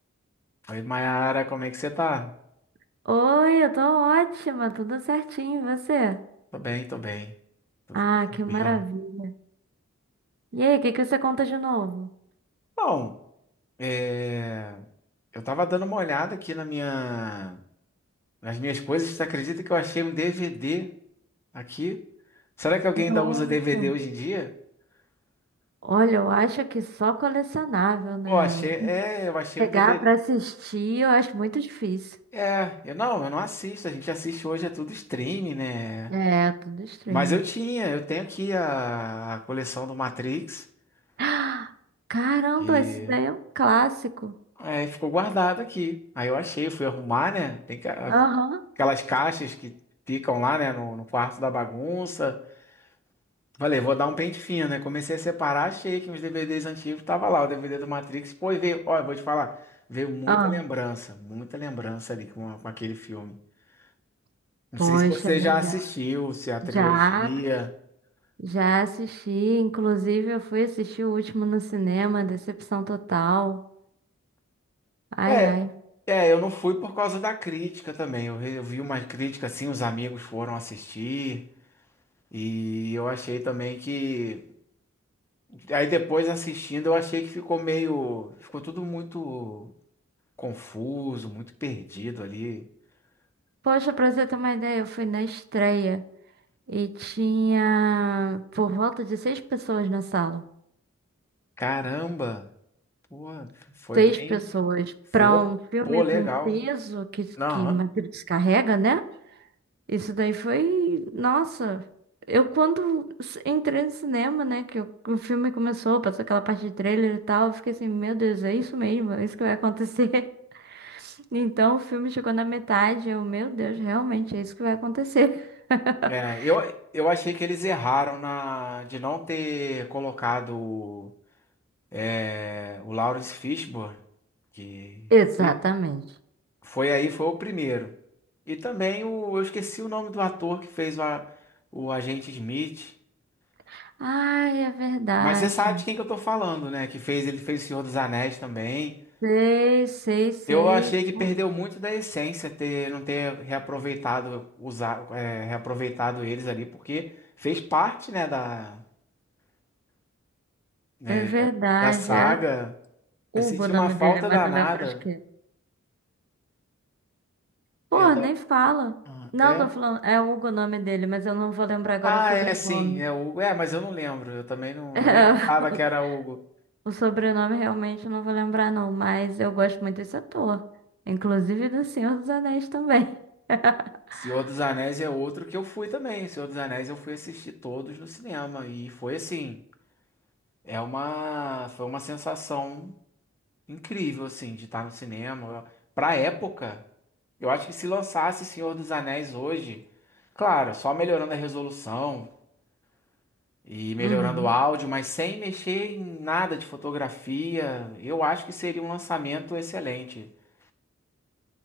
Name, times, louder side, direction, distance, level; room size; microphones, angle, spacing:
voice 1, 0.7-2.3 6.5-7.3 7.9-8.0 8.5-8.8 12.8-13.1 13.8-14.8 15.3-17.6 18.4-20.9 21.5-22.0 22.6-24.5 28.3-30.0 32.3-36.1 37.1-40.6 42.6-43.1 44.6-48.1 48.8-49.7 50.1-52.4 53.6-59.6 59.9-63.3 64.7-67.7 75.3-75.5 76.1-81.4 82.3-84.4 85.7-89.7 90.4-92.6 101.6-102.5 103.1-103.5 103.8-104.4 105.2-105.4 105.9-106.6 107.4-107.8 126.1-131.1 131.9-134.0 134.5-135.1 135.4-135.5 136.6-137.9 138.5-141.2 141.7-142.9 145.2-148.9 150.5-157.1 157.4-158.8 161.0-161.5 161.8-162.7 163.4-165.0 167.9-168.3 169.1-169.7 172.0-176.4 184.2-189.6 190.6-192.9 193.7-195.6 196.0-196.8 197.4-199.8 200.4-202.3 203.7-210.3, left 2 dB, 10° left, 0.5 m, -28 dB
voice 2, 3.1-6.2 7.9-9.3 10.5-12.1 23.0-23.9 25.8-28.9 29.6-32.0 36.1-37.4 41.2-41.7 42.1-44.3 48.1-48.6 60.3-60.6 64.8-65.7 66.7-67.3 68.4-73.6 75.2-75.7 93.6-96.0 96.7-100.4 103.9-107.3 107.5-109.0 109.9-111.8 112.3-120.3 120.6-125.4 125.7-126.5 135.1-136.0 143.7-145.8 149.2-151.3 161.1-162.4 163.3-165.2 167.9-169.0 169.3-173.0 174.9-175.5 176.9-180.6 181.1-183.1 183.5-183.8 184.1-184.4 204.0-204.5, right 4 dB, 50° right, 0.5 m, -24 dB
10.5 x 3.6 x 3.0 m
head